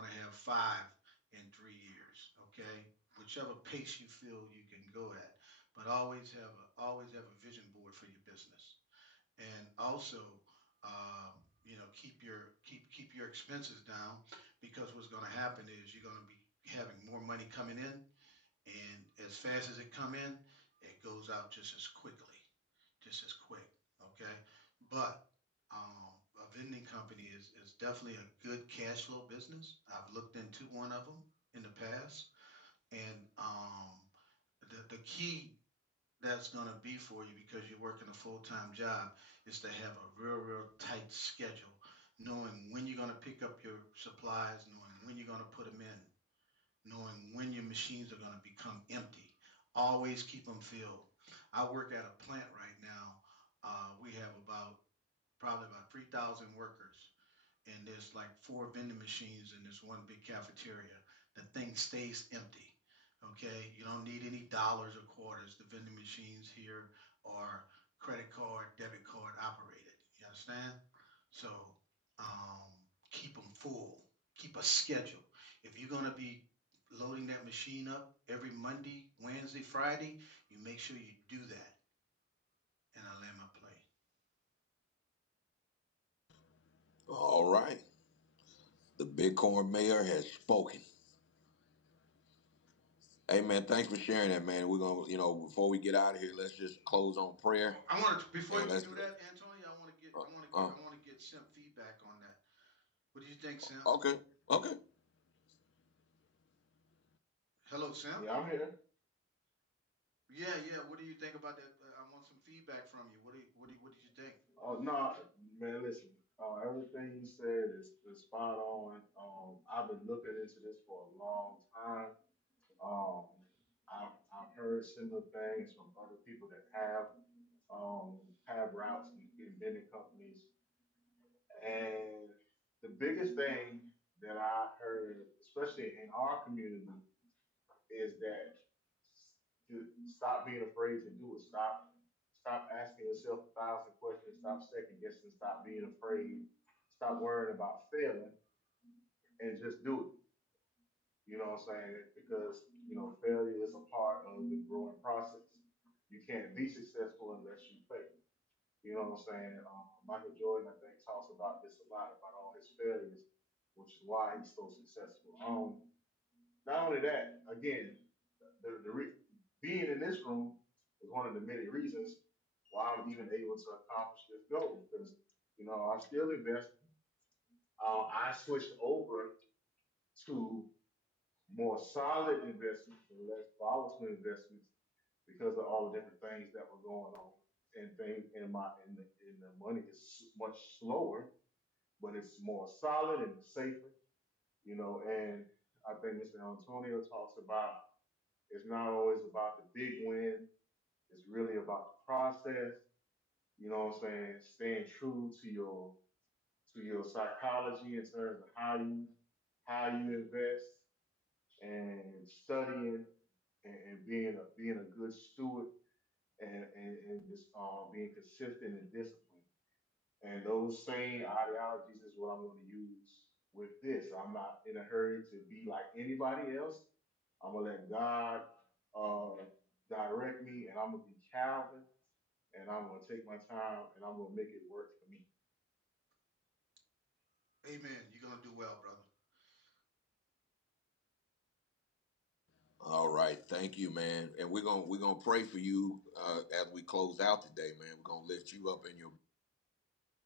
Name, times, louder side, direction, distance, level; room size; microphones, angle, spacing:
voice 1, 0.0-2.9 3.1-11.3 11.6-16.4 16.6-22.5 23.0-23.6 24.0-25.1 25.7-31.2 31.5-34.3 34.6-35.5 36.2-46.1 46.8-54.7 55.4-57.1 57.4-61.2 61.5-71.7 72.2-72.8 73.1-74.0 74.4-76.4 76.9-78.0 78.3-81.7 82.9-83.8 97.7-102.7 103.1-103.9 107.7-108.2 110.3-114.3 237.6-239.0 239.4-239.6, right 1 dB, 65° right, 1.9 m, -45 dB
voice 2, 87.1-87.8 89.0-90.8 93.3-97.7 98.6-98.8 100.1-100.3 100.5-100.7 103.9-104.2 104.5-104.8 242.8-249.2, left 5 dB, 75° left, 0.5 m, -34 dB
voice 3, 108.2-108.8 113.7-113.8 114.6-122.1 122.8-123.3 123.9-130.4 131.5-132.3 132.8-133.9 134.2-137.0 137.9-138.5 139.2-139.3 139.7-141.9 142.4-146.5 147.0-148.3 149.4-150.1 151.3-155.4 156.1-158.1 158.8-163.2 163.8-165.9 166.7-167.9 168.4-169.1 169.6-170.6 171.0-172.1 172.7-175.1 175.6-176.7 177.8-179.3 180.2-180.7 181.5-184.6 185.4-187.3 187.7-191.3 192.0-193.9 194.6-195.4 195.8-197.9 198.5-200.4 201.2-202.8 203.6-205.9 206.7-209.1 209.7-210.7 211.6-213.1 213.6-215.7 216.4-219.1 220.2-223.2 223.5-226.8 227.4-228.6 228.9-229.5 229.9-231.8 232.5-235.2, equal, 10° left, 1.6 m, -42 dB
5.8 x 4.5 x 4.2 m
head